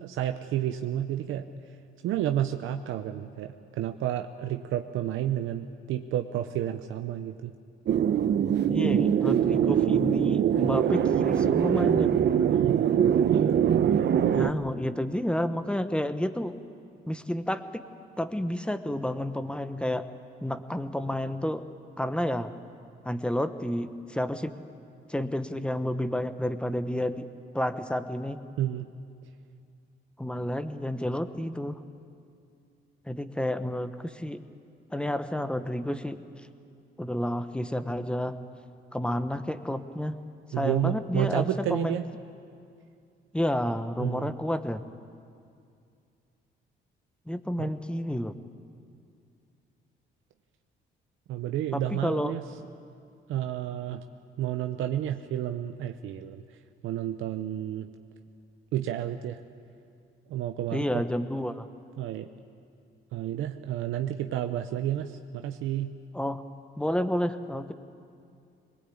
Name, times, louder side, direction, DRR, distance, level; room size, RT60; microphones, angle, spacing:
voice 1, 0.0-1.4 2.0-7.5 12.5-12.9 28.6-28.9 40.5-42.0 44.0-44.3 47.6-47.7 51.3-52.4 53.3-54.0 54.4-56.4 56.8-57.9 58.7-59.4 60.3-61.0 62.0-62.3 63.1-65.9, right 11 dB, 85° right, 7 dB, 0.7 m, -31 dB
sound 1, 7.9-14.5, right 9 dB, 60° right, 0.9 m, -23 dB
voice 2, 8.7-12.1 14.3-16.5 17.0-17.6 18.2-20.1 20.4-21.6 22.0-22.5 23.0-24.5 25.1-27.2 27.5-28.4 30.2-31.8 33.1-34.4 34.9-36.2 37.0-38.4 38.9-40.2 40.5-42.0 43.3-44.8 47.3-48.3 51.7-52.3 60.7-61.7 66.1-66.4 66.8-67.7, left 1 dB, 5° left, 10 dB, 1.1 m, -30 dB
21.0 x 20.5 x 8.5 m, 2.4 s
cardioid pair, 90°, 20 cm